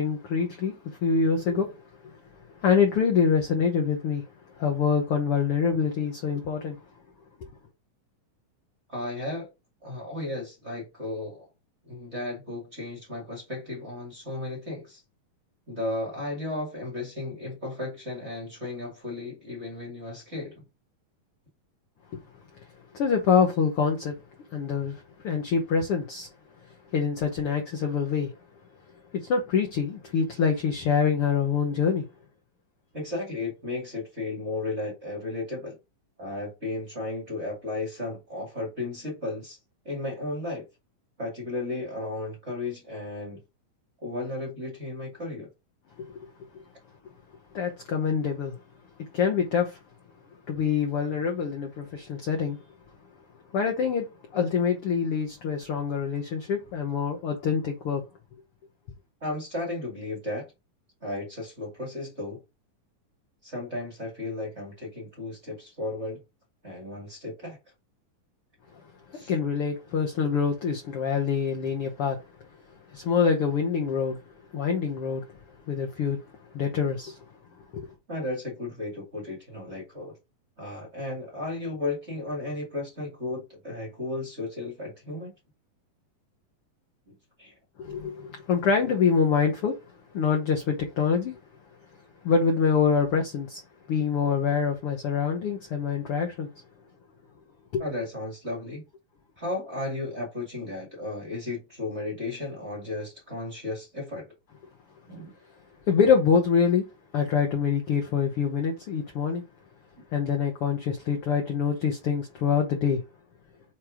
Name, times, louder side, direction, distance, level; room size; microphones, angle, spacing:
voice 1, 0.0-1.7 2.0-2.2 2.6-4.2 4.6-6.8 22.9-24.1 24.5-26.3 26.9-28.3 29.1-32.0 46.0-46.6 47.5-48.6 49.0-49.8 50.5-52.6 53.5-58.0 68.7-68.8 69.3-72.2 72.9-74.2 74.5-75.3 75.7-76.2 76.5-77.2 77.7-77.9 87.8-89.7 90.1-91.3 92.2-93.6 93.9-96.5 97.7-97.8 105.9-106.8 107.1-109.4 110.1-113.0, left 6 dB, 80° left, 1.3 m, -25 dB
voice 2, 8.9-9.5 9.8-11.4 11.8-15.0 15.7-20.6 32.9-35.8 36.2-39.6 39.8-40.7 41.2-43.4 44.0-45.5 59.2-60.5 61.0-62.4 63.4-66.2 66.6-67.6 69.1-69.3 78.1-80.1 80.6-85.3 87.4-87.5 97.8-98.8 99.4-104.3 105.1-105.3, left 2 dB, 25° right, 1.7 m, -34 dB
6.6 x 3.0 x 5.0 m
omnidirectional pair, 4.2 m